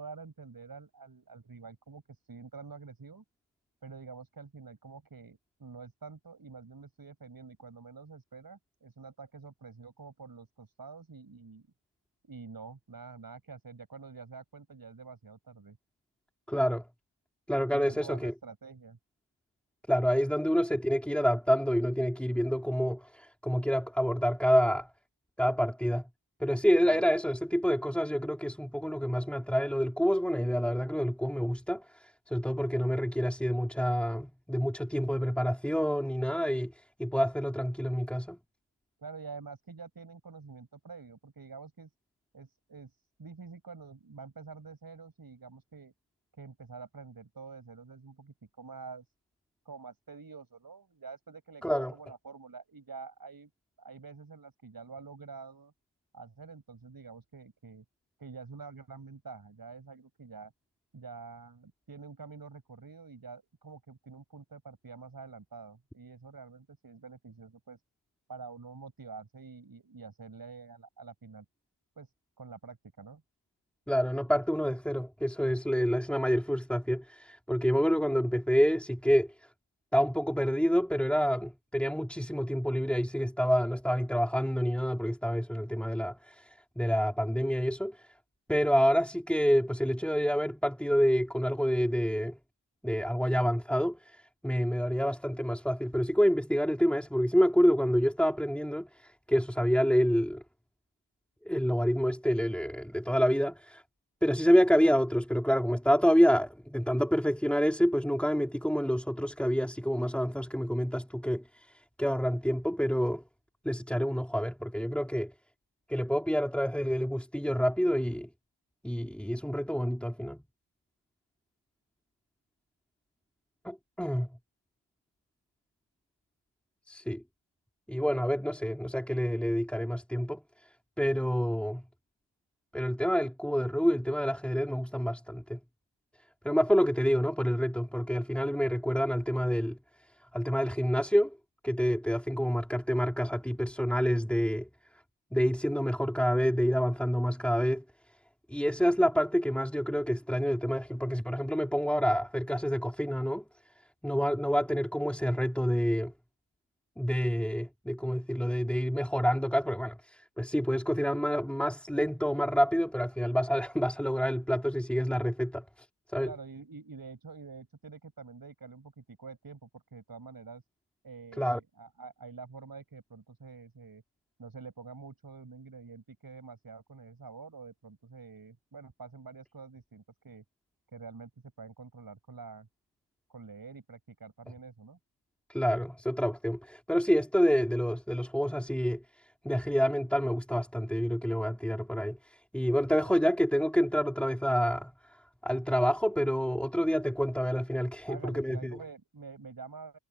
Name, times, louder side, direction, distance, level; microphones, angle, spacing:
voice 1, 0.0-3.2 3.8-11.7 12.2-15.8 17.7-19.0 26.8-27.1 39.0-41.9 42.3-45.9 46.4-49.0 49.7-53.5 53.8-55.7 56.1-57.8 58.2-60.5 60.9-67.8 68.3-71.5 72.0-72.1 72.4-73.2 166.2-170.6 171.0-174.0 174.4-180.4 180.9-181.3 181.6-182.7 183.3-185.0 192.9-193.1 198.1-200.0, right 5 dB, 55° right, 7.5 m, -47 dB
voice 2, 16.5-16.8 17.5-18.3 19.9-24.9 25.4-26.1 26.4-38.4 51.6-51.9 73.9-79.3 79.9-88.1 88.5-92.4 92.8-100.4 101.4-103.8 104.2-113.2 113.6-115.3 115.9-118.3 118.8-120.4 123.6-124.3 126.9-127.2 127.9-130.4 131.0-131.8 132.7-135.6 136.4-139.8 140.3-141.4 141.6-144.7 145.3-147.8 148.5-153.4 154.0-156.1 157.0-165.9 166.1-166.3 171.4-171.6 185.5-194.9 195.4-198.8, equal, 5° left, 4.6 m, -28 dB
wide cardioid pair, 125°, 42 cm